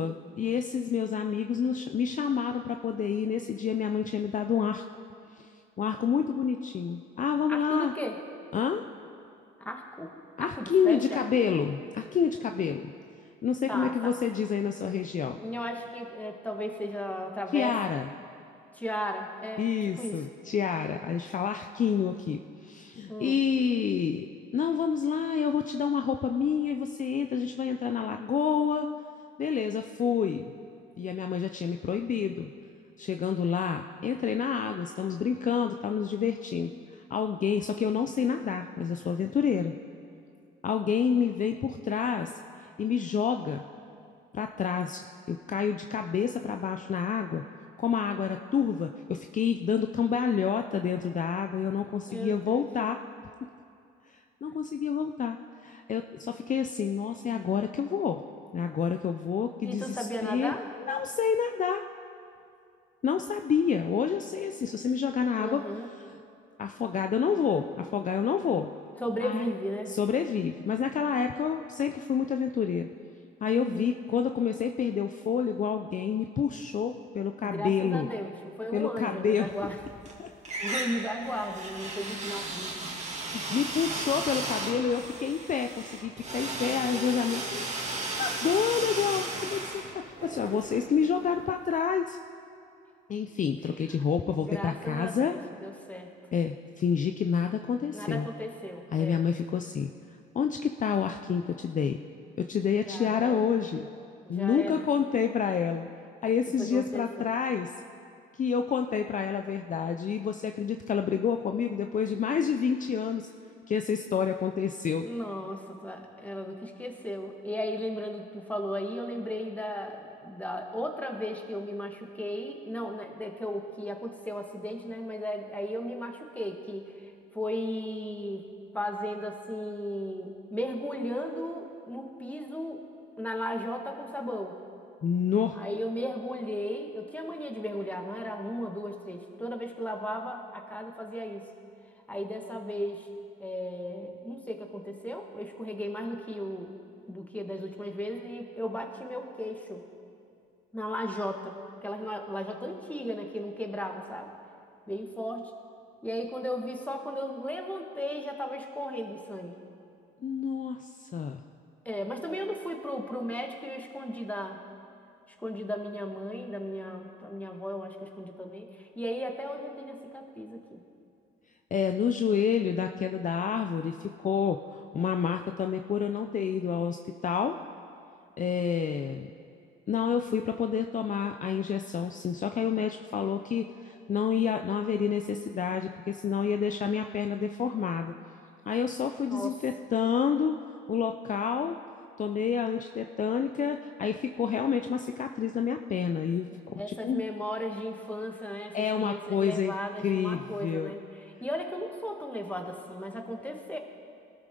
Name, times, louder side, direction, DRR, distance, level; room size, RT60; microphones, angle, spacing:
voice 1, 0.0-4.8 5.4-5.5 5.8-7.9 8.5-8.9 10.4-12.9 13.4-15.4 17.5-18.1 19.6-24.3 24.5-28.9 29.4-30.4 31.0-32.5 33.0-39.7 40.6-42.3 42.8-43.6 44.3-47.4 47.8-53.0 54.1-55.4 55.6-58.2 58.5-61.8 63.0-65.6 66.0-66.1 66.6-68.7 69.2-69.5 69.9-72.9 73.4-78.1 78.7-79.5 80.2-80.3 83.3-87.7 88.2-92.2 93.1-95.3 96.3-98.3 98.9-99.9 100.3-102.0 102.4-103.9 104.3-105.9 106.2-107.7 108.3-113.3 113.7-115.1 135.0-135.6 160.2-161.4 171.7-177.6 178.4-179.3 179.9-188.1 188.7-190.6 190.9-191.8 192.2-197.3 198.7-199.7 200.0-200.9, left 7 dB, 40° left, 7 dB, 0.5 m, -29 dB
voice 2, 7.5-8.2 9.6-10.1 10.4-11.2 13.7-14.2 15.4-17.8 18.7-19.7 20.0-20.3 23.1-23.4 52.1-52.7 59.6-60.7 65.4-65.9 69.0-69.9 73.5-73.9 77.4-79.8 80.6-82.9 94.2-96.1 97.9-99.2 102.8-103.5 104.2-104.8 106.6-107.3 115.0-128.5 128.7-132.8 133.2-134.6 135.5-141.5 142.1-143.1 143.4-146.7 147.1-149.9 150.7-154.3 154.9-155.5 156.0-159.5 161.8-164.6 165.4-170.8 189.3-189.6 196.7-203.8, equal, 10° left, 2 dB, 1.7 m, -35 dB
sound 1, 79.5-80.1 80.4-91.3, right 2 dB, 35° right, 2.4 m, -35 dB
20.5 x 12.5 x 3.8 m, 2.5 s
cardioid pair, 90°, 20 cm